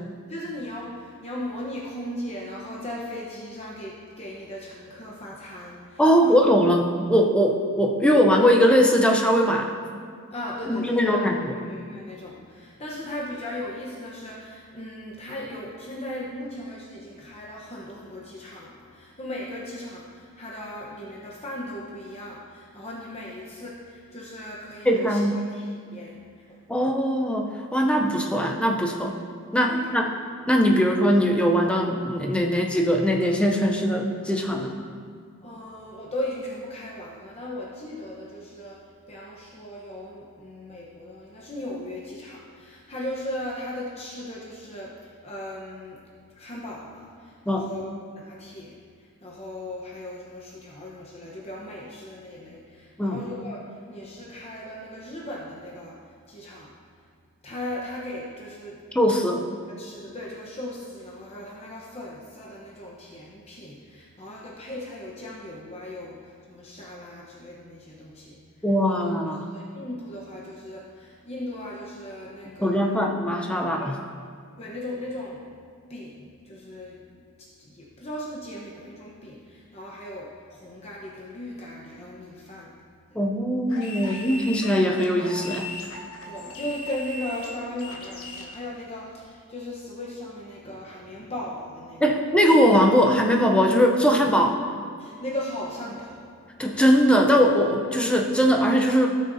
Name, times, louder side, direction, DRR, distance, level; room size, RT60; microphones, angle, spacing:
voice 1, 0.3-6.3 10.3-11.3 11.7-25.2 25.5-26.6 29.7-29.9 35.4-46.0 46.3-56.0 56.3-56.7 57.4-58.8 59.2-59.3 59.7-68.4 68.8-72.9 74.6-75.6 75.9-82.7 83.1-83.2 86.2-92.0 95.0-96.3, left 1 dB, 30° left, -4 dB, 0.9 m, -37 dB
voice 2, 6.0-9.7 10.9-11.5 24.8-25.5 26.7-29.2 29.5-30.1 30.5-34.8 47.5-47.7 53.0-53.2 58.9-59.5 68.6-69.4 72.6-73.9 83.1-85.7 92.0-94.5 96.6-99.1, equal, 5° left, 1 dB, 0.5 m, -21 dB
sound 1, 83.7-88.5, left 2 dB, 70° left, 1.2 m, -38 dB
16.0 x 6.5 x 2.7 m, 2.1 s
head